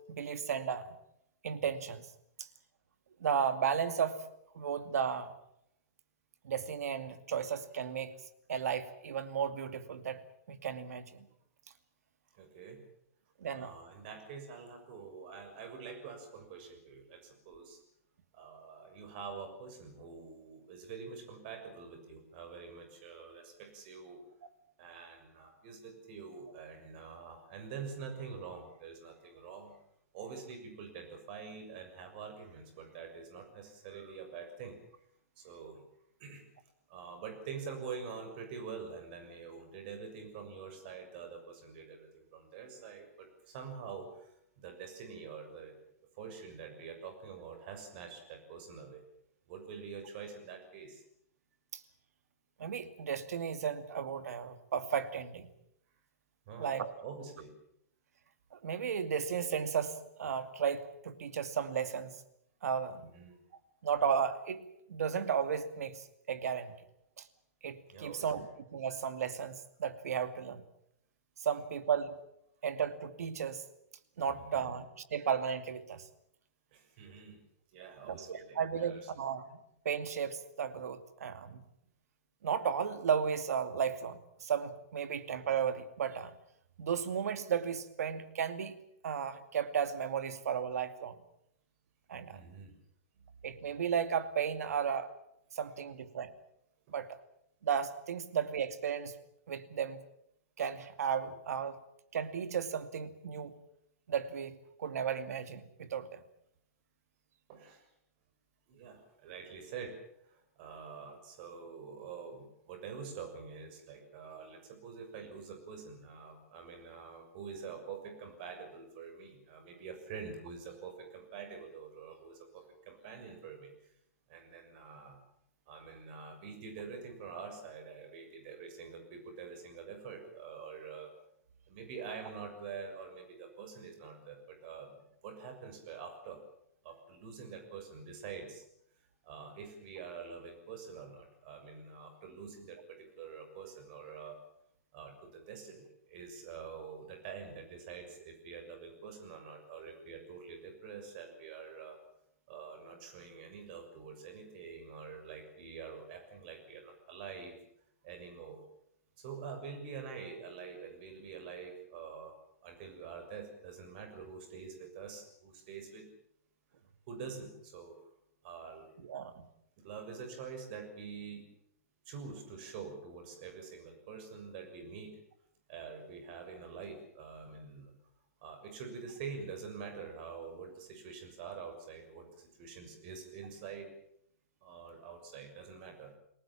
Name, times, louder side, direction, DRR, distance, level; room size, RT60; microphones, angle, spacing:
voice 1, 0.1-1.0 1.4-2.1 3.2-4.2 4.5-5.3 6.4-8.2 8.5-10.2 10.5-11.3 13.4-13.7 51.7-51.8 52.6-55.5 56.6-56.9 58.5-62.1 62.6-63.1 63.8-64.6 64.9-66.7 67.2-67.3 67.6-68.5 68.7-70.6 71.4-72.2 72.6-73.6 74.2-76.1 78.1-79.6 79.8-81.6 82.4-86.4 86.8-88.8 89.0-91.1 92.1-92.4 93.4-95.1 95.5-96.3 96.9-97.1 97.6-99.1 99.5-100.0 100.6-101.8 102.1-103.5 104.1-106.2 169.0-169.5, right 7 dB, 80° right, 11 dB, 2.5 m, -34 dB
voice 2, 12.4-12.8 13.5-17.8 18.3-24.2 24.8-29.8 30.1-35.0 35.4-35.8 36.2-36.4 36.9-45.8 46.1-49.0 49.5-51.0 56.5-57.5 63.1-63.4 67.9-68.3 74.3-74.6 76.7-77.4 77.7-79.1 92.3-92.7 96.9-97.0 107.5-107.9 108.7-123.7 124.3-125.2 125.7-131.1 131.7-136.4 136.8-138.6 139.2-144.4 144.9-152.0 152.5-157.6 158.0-158.6 159.2-162.3 162.6-166.1 167.1-168.0 168.4-168.9 169.8-171.4 172.0-175.1 175.7-177.9 178.4-183.9 184.6-186.2, right 6 dB, 40° right, 6 dB, 6.7 m, -46 dB
28.5 x 19.0 x 7.3 m, 0.74 s
hypercardioid pair, 165°, 8 cm